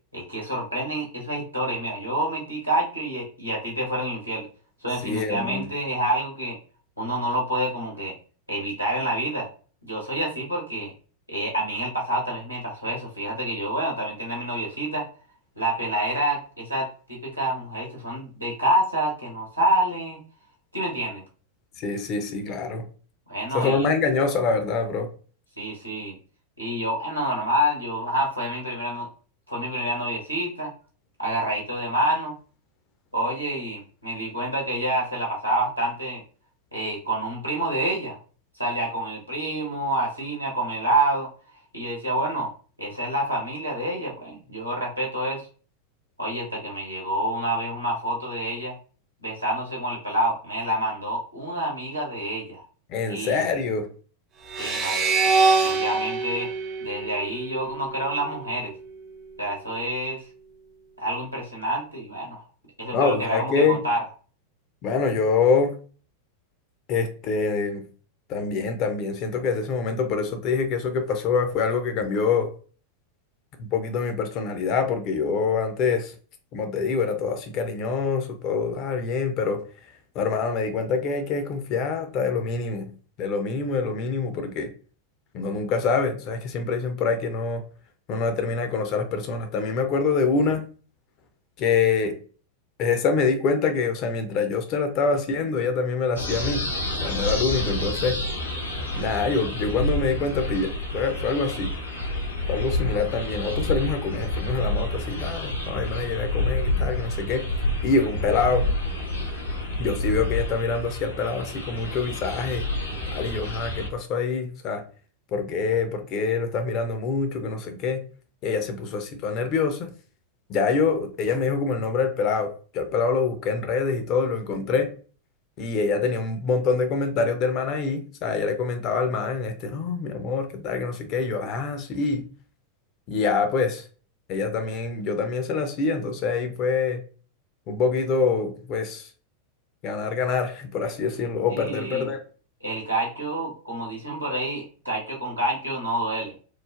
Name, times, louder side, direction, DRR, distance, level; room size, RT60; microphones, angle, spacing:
voice 1, 0.1-4.5 4.8-6.5 7.0-8.1 8.5-9.5 9.8-10.9 11.3-15.0 15.6-20.2 20.7-21.2 23.3-23.9 25.6-26.2 26.6-29.1 29.5-30.7 31.2-32.4 33.1-36.2 36.7-38.2 38.5-41.3 41.7-42.5 42.8-45.5 46.2-48.7 49.2-52.6 53.1-53.4 54.6-55.1 55.6-56.5 56.8-58.7 59.4-60.3 61.0-62.4 62.8-64.0 141.5-142.1 142.6-146.3, right 1 dB, 85° right, -3 dB, 0.9 m, -27 dB
voice 2, 5.0-5.7 21.8-22.8 23.5-25.1 52.9-53.9 62.9-63.8 64.8-65.8 66.9-67.8 68.3-72.5 73.6-76.1 76.5-79.6 80.1-82.9 83.2-84.7 85.3-87.6 88.1-90.7 91.6-92.2 92.8-96.7 97.0-98.1 98.9-101.7 102.5-107.4 107.8-108.6 109.8-112.7 113.1-114.8 115.3-118.0 118.4-119.9 120.5-124.9 125.6-132.3 133.1-133.8 134.3-137.0 137.7-139.1 139.8-142.2, left 4 dB, 40° left, 7 dB, 0.5 m, -25 dB
sound 1, 54.5-57.8, right 4 dB, 30° right, 0.5 m, -24 dB
sound 2, 96.2-113.9, left 1 dB, 75° left, 0.7 m, -28 dB
3.1 x 2.0 x 2.3 m, 0.39 s
figure-of-eight pair, 90°, 0 cm